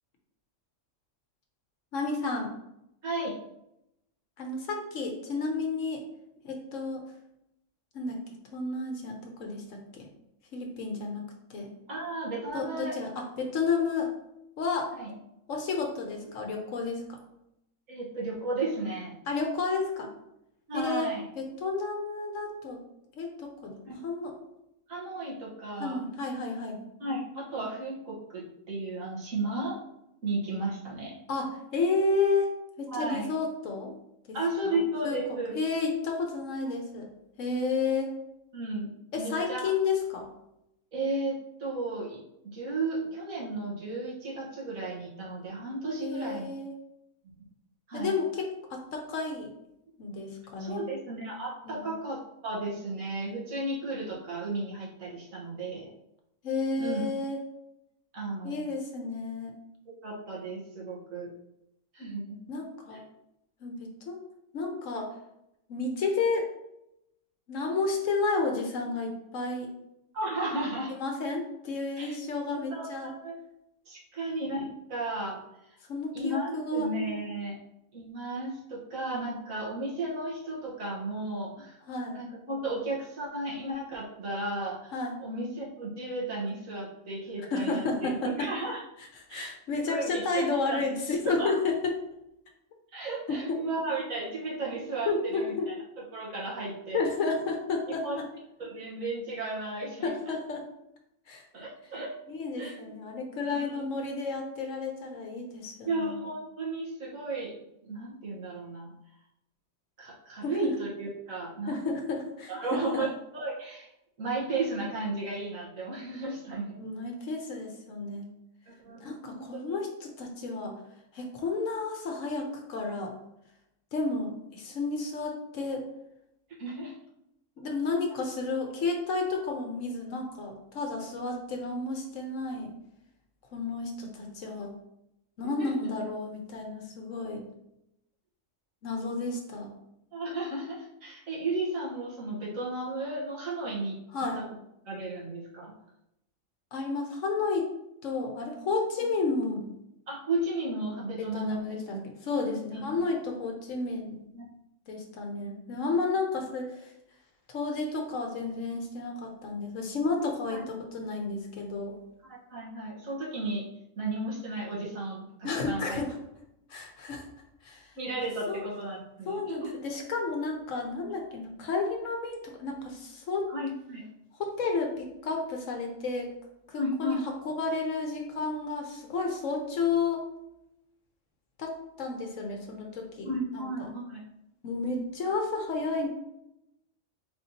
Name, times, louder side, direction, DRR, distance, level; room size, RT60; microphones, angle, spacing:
voice 1, 1.9-2.5 4.4-6.0 6.4-7.0 7.9-8.2 8.5-10.1 10.5-11.7 12.5-14.1 14.6-14.9 15.5-17.2 19.3-20.1 20.7-22.8 23.2-23.8 24.0-24.3 25.8-26.8 31.3-32.5 32.8-33.9 34.3-34.4 34.6-35.2 35.5-37.1 37.4-38.1 39.1-40.3 46.0-46.7 47.9-49.5 50.0-50.8 51.6-51.9 56.4-57.4 58.4-59.5 62.5-63.0 63.6-64.2 64.5-65.2 65.7-66.5 67.5-69.7 71.0-73.1 75.9-76.9 81.9-82.2 84.9-85.1 87.5-88.5 89.3-91.9 93.3-93.6 95.0-95.7 96.9-98.1 100.0-100.6 101.3-101.4 102.3-106.1 110.4-110.7 111.7-113.1 116.7-118.3 119.0-120.7 121.1-123.1 123.9-125.8 127.6-132.7 133.5-134.7 135.4-137.4 138.8-139.7 144.1-144.4 146.7-147.7 148.0-149.7 151.3-152.0 152.2-154.2 154.9-156.9 157.5-161.9 165.4-166.1 166.7-167.3 167.6-167.9 168.5-168.6 169.3-173.5 174.4-176.3 176.7-177.2 177.4-180.2 181.6-183.3 183.5-183.9 184.6-186.1, left 3 dB, 70° left, 2 dB, 1.1 m, -31 dB
voice 2, 3.0-3.4 11.9-12.9 15.0-15.1 17.9-19.1 20.7-21.3 23.9-24.0 24.9-26.0 27.0-29.8 30.2-31.1 32.9-33.3 33.9-34.0 34.3-35.5 38.5-39.7 40.9-42.2 42.5-46.5 47.9-48.1 50.6-55.9 56.8-57.0 58.1-58.6 59.9-61.3 61.9-62.4 62.9-63.0 70.1-70.9 72.0-72.1 72.5-73.3 73.9-74.6 74.9-75.4 75.7-75.8 76.1-77.6 77.9-81.8 82.1-84.9 85.2-88.1 88.4-88.8 89.3-90.9 91.2-91.6 92.9-95.5 96.0-97.0 98.0-98.2 98.6-100.4 101.5-102.1 102.6-102.8 103.4-103.8 105.8-107.5 107.8-108.9 110.0-111.9 112.5-113.9 114.2-116.7 118.7-119.8 126.6-126.9 135.4-135.7 140.1-144.0 144.4-144.5 144.9-145.7 150.1-152.0 152.4-153.0 154.3-154.4 160.5-160.6 162.2-163.6 164.0-166.0 168.0-169.7 173.5-174.0 176.8-177.2 183.2-184.2, right 2 dB, 80° right, -4 dB, 1.7 m, -34 dB
4.3 x 4.0 x 2.8 m, 0.82 s
omnidirectional pair, 1.4 m